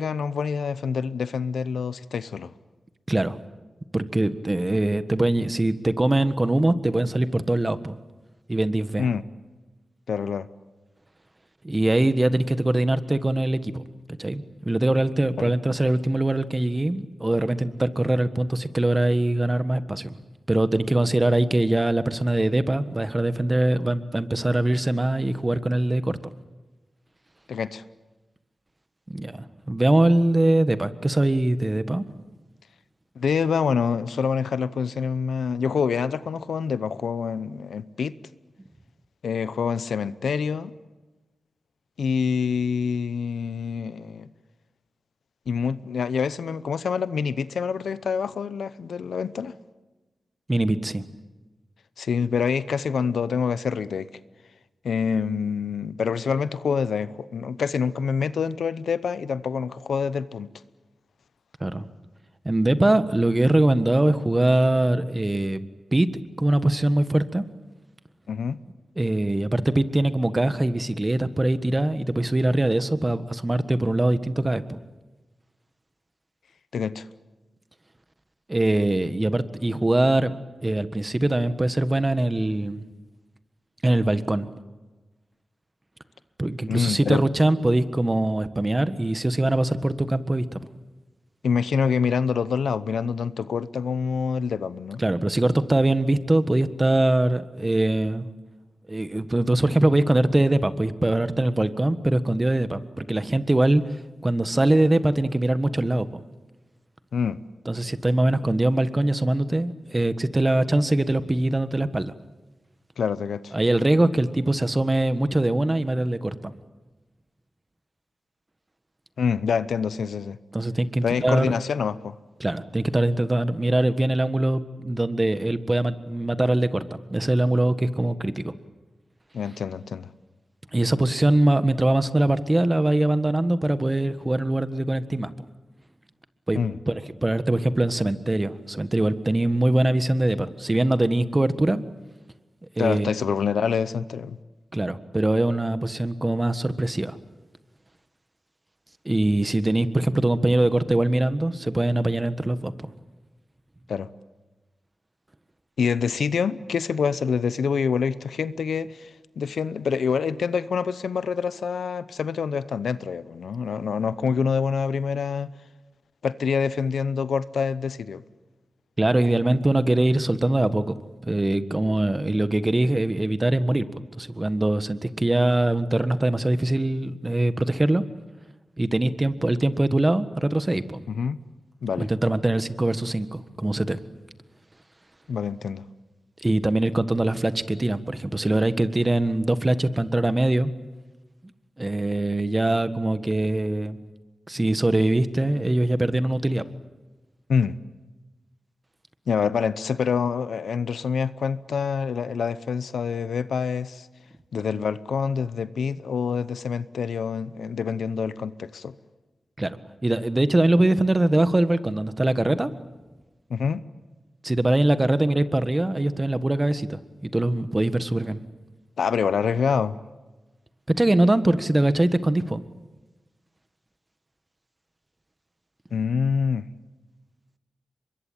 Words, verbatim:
no es buena idea defender, defenderlo si estáis solo. Claro, porque te, te pueden, si te comen con humo, te pueden salir por todos lados, po, y vendís B. Mm, claro, claro. Y ahí ya tenés que coordinarte con el equipo, ¿cachai? Biblioteca probablemente, probablemente va a ser el último lugar al que llegué, o de repente intentar correr al punto si es que lográis ganar más espacio. Pero tenéis que considerar ahí que ya la persona de DEPA va a dejar de defender, va a, va a empezar a abrirse más y jugar con el de corto. Te cacho. Ya. Veamos el de DEPA. ¿Qué sabéis de DEPA? DEPA, bueno, suelo manejar las posiciones más. Yo juego bien atrás cuando juego en DEPA. Juego en, en Pit, eh, juego en Cementerio. Y. Y, mu- y a y a veces, me- ¿cómo se llama la mini pit? ¿Se llama la parte que está debajo de la, de la ventana? Mini Pit, sí. Sí, pero ahí es casi cuando tengo que hacer retake. Em, pero principalmente juego desde ahí. Ju- no- Casi nunca me meto dentro del DEPA y tampoco nunca juego desde el punto. Claro. En DEPA lo que es recomendado es jugar eh, Pit como una posición muy fuerte. Ujú. Eh, y aparte Pit tiene como cajas y bicicletas por ahí tiradas y te puedes subir arriba de eso para asomarte por un lado distinto cada vez, po. Te cacho. Eh, y aparte, y jugar eh, al principio también puede ser bueno en el, en el balcón. Porque incluso Mm, si te pero ruchan podéis como spamear y sí o sí van a pasar por tu campo de vista, po. imagino que mirando los dos lados, mirando tanto corta como el DEPA, pues, ¿no? Claro, pero si corto está bien visto, podéis estar. Eh, eh, entonces, por ejemplo, podéis esconderte de DEPA, podéis pararte en el balcón, pero escondido de DEPA. Porque la gente, igual, cuando sale de DEPA, tiene que mirar muchos lados, po. Mm, Entonces, si estáis más o menos escondido en un balcón y asomándote, eh, existe la chance que te los pillí dándote la espalda. claro, te cacho. Ahí el riesgo es que el tipo se asome mucho de una y mate al de corta. Mm, ya entiendo, sí, sí, sí. Entonces, tienes que Pero ahí es intentar. coordinación nomás, pues. Claro, tienes que estar intentar mirar bien el ángulo donde él pueda ma- matar al de corta. Ese es el ángulo que es como crítico. Ya entiendo, entiendo. Y esa posición, ma- mientras va avanzando la partida, la vais abandonando para poder jugar en un lugar donde te conectes más, po. Podéis Mm, por ej- ponerte, por ejemplo, en cementerio. Cementerio igual tenéis muy buena visión de depa. Si bien no tenéis cobertura, Claro, estáis eh, súper vulnerables de ese entero. claro, pero es una posición como más sorpresiva. Y si tenéis, por ejemplo, tu compañero de corte igual mirando, se pueden apañar entre los dos, po. Claro. ¿Y desde sitio? ¿Qué se puede hacer desde sitio? Porque igual he visto gente que defiende, pero igual entiendo que es una posición más retrasada, especialmente cuando ya están dentro ya, pues, ¿no? No, no, no es como que uno de buena primera partiría defendiendo corta desde sitio. Claro, idealmente uno quiere ir soltando de a poco. Eh, como, y lo que queréis ev- evitar es morir, pues. Entonces, cuando sentís que ya un terreno está demasiado difícil eh, protegerlo y tenéis tiempo, el tiempo de tu lado, retrocedís, pues. Ujú. Vale, Intentar mantener el cinco versus cinco como C T. vale, entiendo. Y también ir contando las flashes que tiran. Por ejemplo, si lográis que tiren dos flashes para entrar a medio, eh, ya como que si sobreviviste, ellos ya perdieron utilidad, po. Mm. Ya, vale, vale, entonces, pero eh, en resumidas cuentas, la, la defensa de DEPA es desde el balcón, desde pit o desde cementerio, en- en- dependiendo del contexto. Claro. Y da- de hecho también lo podéis defender desde abajo del balcón, donde está la carreta. Ujú. Si te paráis en la carreta y miráis para arriba, ellos te ven la pura cabecita. Y tú los podéis ver súper bien. Ah, pero igual arriesgado. ¿Cacha que no tanto? Porque si te agacháis te escondís, po. Mm.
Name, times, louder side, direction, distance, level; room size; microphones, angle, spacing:
voice 1, 0.0-2.5 9.0-9.2 10.1-10.5 15.4-15.5 27.5-27.8 33.2-38.1 39.2-40.7 42.0-44.3 45.5-49.5 52.0-54.1 54.8-60.5 68.3-68.6 76.7-77.1 86.7-87.2 91.4-95.0 107.1-107.4 113.0-113.5 119.2-120.4 121.0-122.2 129.3-130.1 136.5-136.8 142.8-144.4 153.9-154.1 155.8-165.5 166.2-168.2 181.1-181.4 181.8-182.1 185.3-185.8 197.5-197.8 199.3-204.1 204.5-208.9 213.5-213.8 219.0-220.0 225.9-226.7, left 6 dB, 90° left, 0.7 m, -26 dB
voice 2, 3.9-8.0 8.5-9.1 11.6-13.8 14.2-20.2 20.5-26.2 29.1-32.0 50.5-51.0 61.6-61.8 62.4-65.6 65.9-66.1 66.4-67.4 69.0-74.8 78.5-82.8 83.8-84.4 86.4-90.7 95.0-98.3 98.9-103.8 104.2-106.2 107.6-112.1 113.5-116.5 120.5-121.5 122.4-128.5 130.7-135.3 136.5-136.6 136.9-141.8 142.8-143.1 144.7-147.2 149.0-152.9 169.0-170.9 171.2-178.0 178.8-181.0 182.0-184.0 186.4-190.7 191.8-194.0 194.5-196.7 209.6-209.8 210.0-212.7 214.4-218.4 221.0-222.6, right 1 dB, 30° right, 1.5 m, -22 dB
24.5 x 22.0 x 8.8 m
cardioid pair, 45°, 0 cm